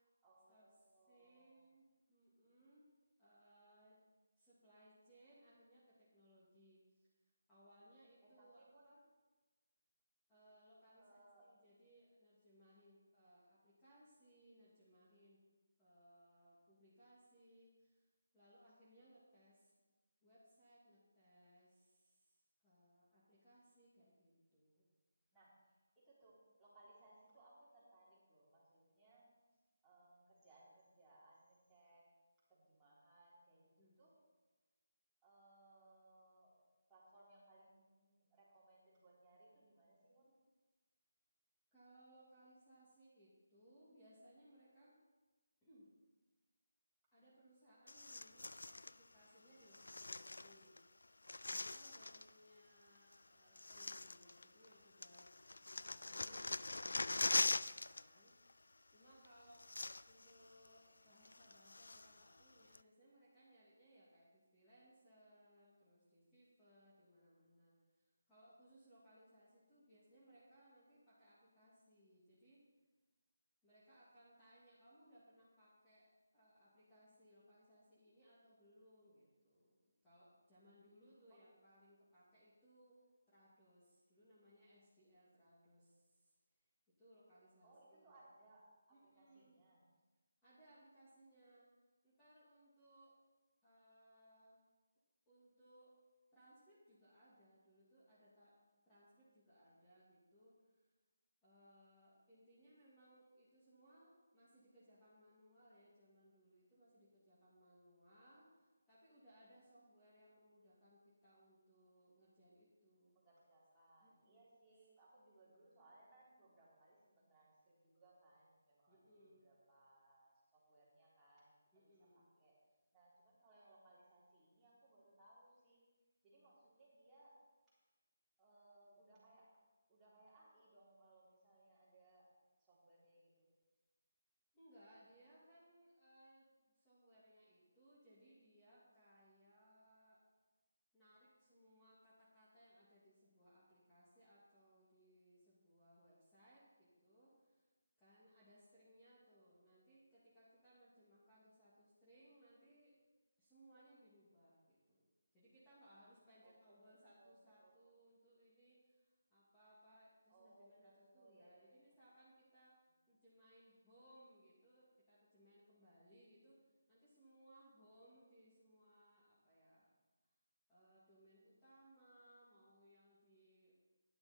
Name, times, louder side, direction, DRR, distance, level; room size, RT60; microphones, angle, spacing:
voice 1, 0.2-1.6 8.2-8.9 10.9-11.5 25.3-29.3 29.8-32.1 32.5-34.2 35.2-36.5 36.9-40.3 81.3-81.5 87.6-89.9 113.1-122.6 122.9-125.9 126.2-127.4 128.4-129.5 129.9-133.5 156.4-156.9 157.2-157.3 157.6-157.9 160.3-161.8, right 2 dB, 10° right, -11 dB, 3.6 m, -67 dB
voice 2, 1.1-2.9 3.2-4.0 4.4-7.1 7.5-9.0 10.3-15.4 15.8-18.0 18.3-19.7 20.2-24.8 33.8-34.0 41.7-44.9 45.6-45.9 47.1-51.1 51.4-55.3 55.6-58.3 58.9-59.6 60.0-72.6 73.6-76.1 76.3-86.3 87.0-88.1 88.9-89.6 90.4-91.7 92.0-93.1 93.6-94.6 95.3-95.9 96.3-98.5 98.9-100.9 101.4-113.2 114.0-114.4 118.9-119.4 121.7-122.2 134.5-136.4 136.7-140.2 140.9-147.6 148.0-153.0 153.4-155.1 155.3-169.9 170.7-173.7, equal, 10° left, -12 dB, 2.7 m, -67 dB
sound 1, 47.9-48.9 49.7-50.8 51.0-52.3 53.1-53.2 53.6-54.7 55.0-58.0 58.3-58.5 59.2-59.3 59.5-60.3 60.7-60.8 61.3-62.2 62.7-62.8, left 2 dB, 85° left, 0.3 m, -42 dB
12.0 x 10.5 x 4.4 m, 1.2 s
figure-of-eight pair, 165°, 0 cm